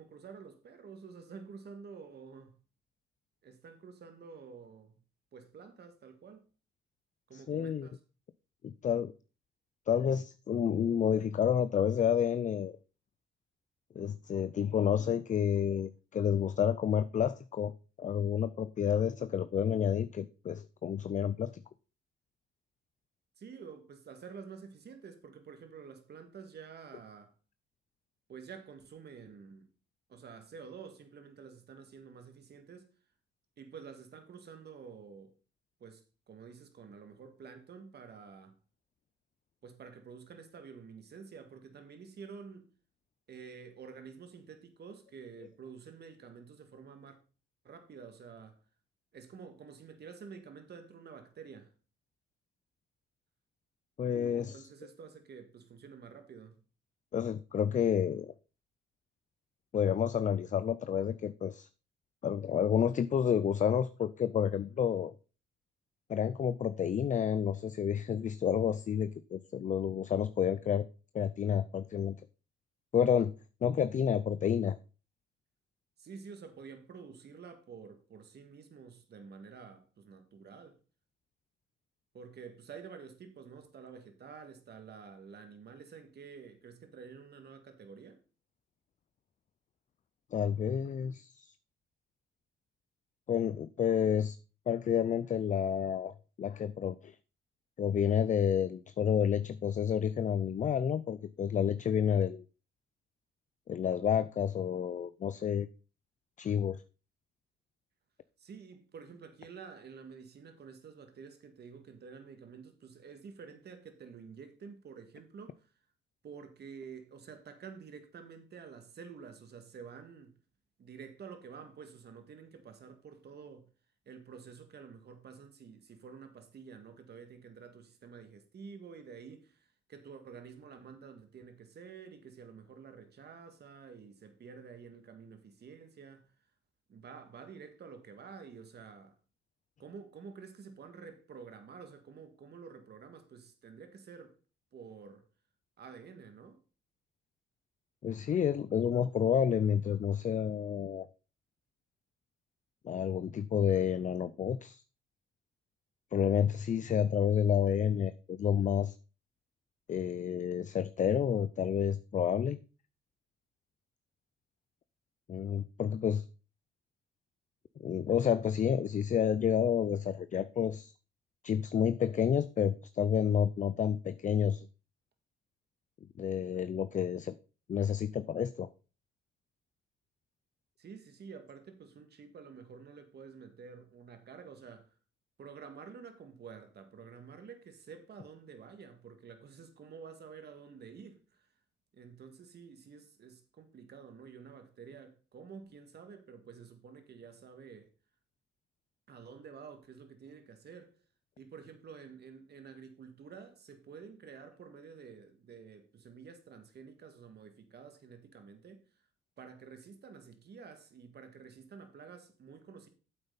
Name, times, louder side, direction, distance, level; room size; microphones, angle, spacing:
voice 1, 0.0-2.6 3.4-5.0 5.3-6.5 7.3-8.0 23.4-27.3 28.3-29.7 30.1-32.9 33.6-35.3 35.8-38.6 39.6-42.7 43.3-47.2 47.6-48.6 49.1-51.7 54.4-56.6 76.0-80.8 82.1-88.2 108.4-115.7 116.2-120.4 120.8-123.7 124.1-136.3 136.9-139.2 139.8-144.3 144.7-145.2 145.8-146.6 180.8-184.9 185.4-191.5 191.9-197.9 199.1-201.0 201.4-208.8 209.4-212.9, right 6 dB, 55° right, 2.1 m, -50 dB
voice 2, 7.3-7.9 8.6-9.1 9.9-12.8 14.0-17.7 18.0-21.6 54.0-54.7 57.1-58.3 59.7-61.7 62.2-65.1 66.1-70.9 71.1-72.2 72.9-73.3 73.6-74.8 90.3-91.5 93.3-94.4 94.7-96.1 96.4-97.2 97.8-102.4 103.7-105.7 106.4-106.8 148.0-151.1 152.8-154.8 156.1-158.9 159.9-162.6 165.3-166.3 167.8-170.9 171.4-174.7 176.2-177.3 177.7-178.7, left 8 dB, 40° left, 0.5 m, -30 dB
8.8 x 8.0 x 4.1 m
cardioid pair, 90°, 20 cm